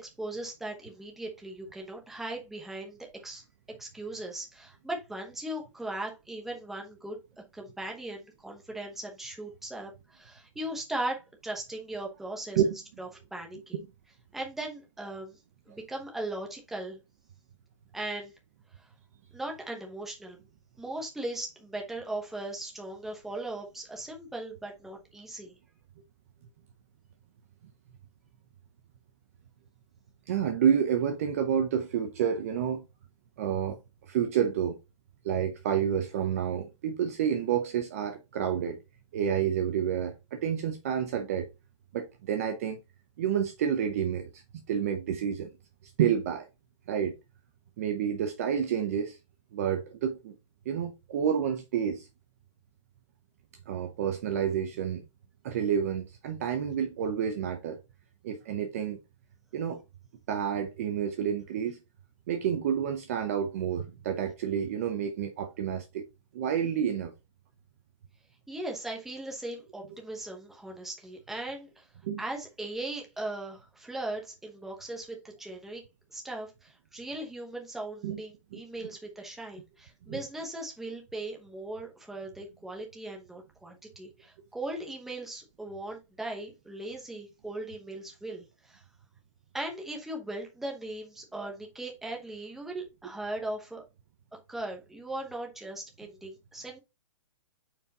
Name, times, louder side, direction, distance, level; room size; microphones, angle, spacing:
voice 1, 0.0-3.4 3.8-7.2 7.5-12.6 13.0-13.8 14.3-15.4 15.7-17.0 17.9-18.3 19.3-20.4 20.8-25.5 68.5-71.9 72.2-75.8 76.1-88.8 89.5-93.8 94.5-96.8, right 2 dB, ahead, 0.9 m, -38 dB
voice 2, 30.3-32.8 33.4-33.8 34.1-34.8 35.2-38.8 39.1-41.5 41.9-42.8 43.2-44.4 44.7-45.5 46.0-46.5 46.9-47.1 47.8-49.2 49.5-50.3 50.7-52.1 53.7-55.0 55.4-57.8 58.2-59.0 59.5-59.8 60.3-61.8 62.3-66.1 66.3-67.1 72.0-72.2 78.0-78.2 78.5-78.6 80.1-80.2, right 8 dB, 30° right, 0.6 m, -29 dB
8.7 x 4.7 x 2.8 m
hypercardioid pair, 175°, 16 cm